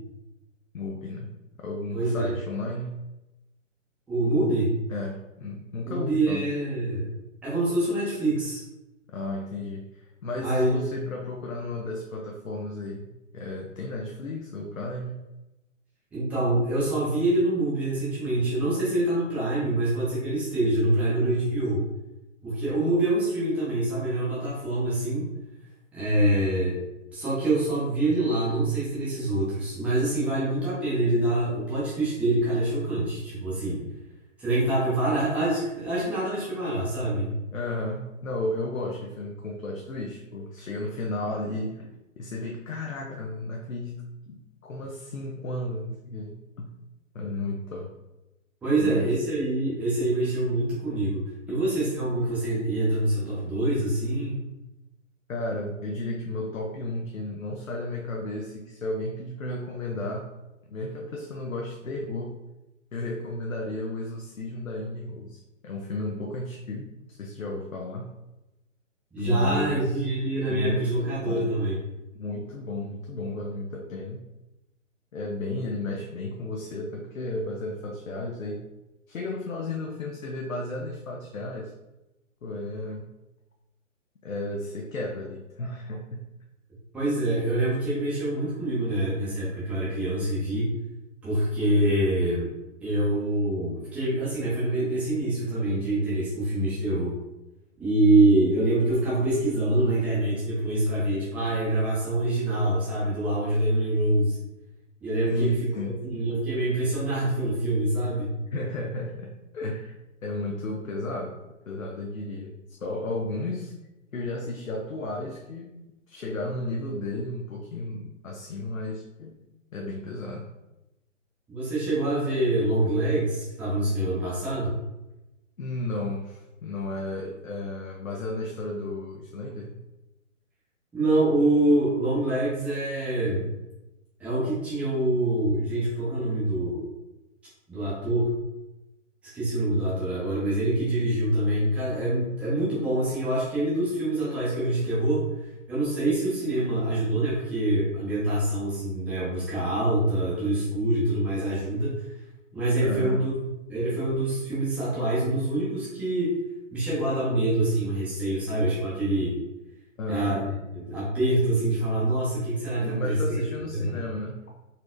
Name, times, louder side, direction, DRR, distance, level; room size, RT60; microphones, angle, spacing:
voice 1, 0.7-1.3 1.6-2.9 4.9-6.5 9.1-15.2 37.5-41.9 42.2-46.7 47.1-47.9 48.8-49.1 55.3-60.3 60.7-62.3 62.9-68.1 69.2-70.0 70.5-70.9 71.3-71.5 72.1-74.2 75.1-78.6 79.1-81.7 82.4-83.1 84.2-86.2 105.3-106.0 108.5-110.0 110.2-111.3 111.7-113.7 114.1-115.7 116.1-119.4 119.7-120.5 125.6-129.8 152.8-153.2 160.0-160.7 162.8-164.4, left 2 dB, 85° left, 0 dB, 0.7 m, -33 dB
voice 2, 1.9-2.3 4.1-4.7 5.8-7.1 7.4-8.6 10.4-11.0 16.1-21.8 22.4-25.3 25.9-26.8 27.1-33.8 34.4-37.3 48.6-54.4 69.1-71.7 86.9-90.7 91.2-92.5 92.8-97.1 97.8-104.4 105.0-108.3 121.5-124.8 130.9-133.5 134.2-136.8 137.7-138.3 139.3-152.0 152.5-156.3 156.7-159.4 160.1-160.4 160.7-164.0, right 1 dB, 5° right, -8 dB, 0.6 m, -25 dB
4.2 x 3.3 x 2.6 m, 0.98 s
hypercardioid pair, 140°, 39 cm